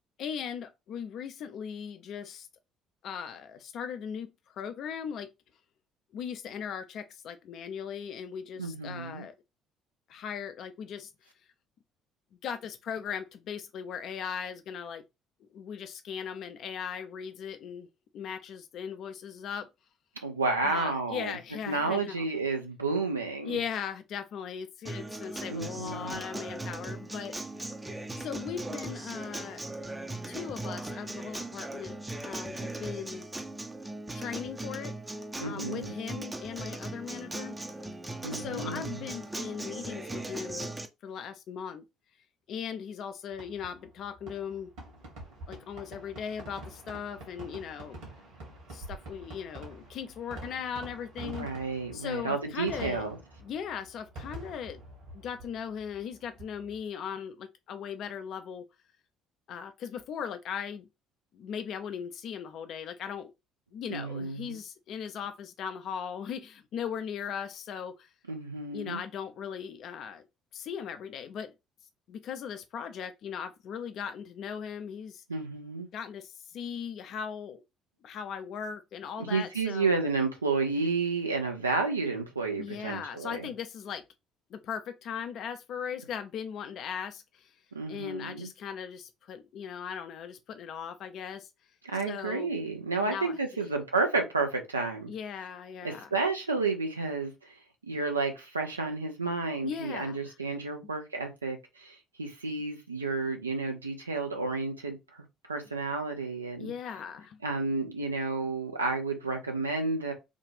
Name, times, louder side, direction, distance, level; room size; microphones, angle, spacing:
voice 1, 0.2-2.5 3.0-5.3 6.1-9.3 10.1-11.1 12.4-15.0 15.5-17.9 18.1-19.7 20.6-22.3 23.4-27.4 28.1-29.7 30.3-33.3 34.1-34.9 35.4-37.6 38.3-40.7 41.0-41.8 42.5-44.7 45.5-48.0 48.7-51.5 51.9-53.1 53.4-54.8 55.1-58.7 59.5-60.9 61.3-63.3 63.7-68.1 68.7-70.3 70.5-71.5 72.1-75.2 75.9-77.6 78.0-80.0 82.6-84.0 84.5-87.5 87.9-91.5 92.0-92.5 93.0-93.4 95.1-96.1 99.6-100.3 106.6-107.4, left 7 dB, 55° left, 0.5 m, -38 dB
voice 2, 8.6-9.3 20.2-21.4 21.7-23.6 25.5-26.2 35.4-35.9 38.2-39.0 51.2-53.2 63.9-64.6 68.3-69.0 75.3-75.9 79.2-83.5 87.7-88.5 91.8-95.1 95.8-97.5 97.8-106.7 107.4-110.1, right 3 dB, 85° right, 0.6 m, -31 dB
Acoustic guitar, 24.9-40.9, right 2 dB, 15° right, 0.6 m, -39 dB
Fireworks, 43.3-56.9, right 2 dB, 65° right, 2.1 m, -47 dB
3.6 x 2.4 x 3.3 m
figure-of-eight pair, 50°, 0 cm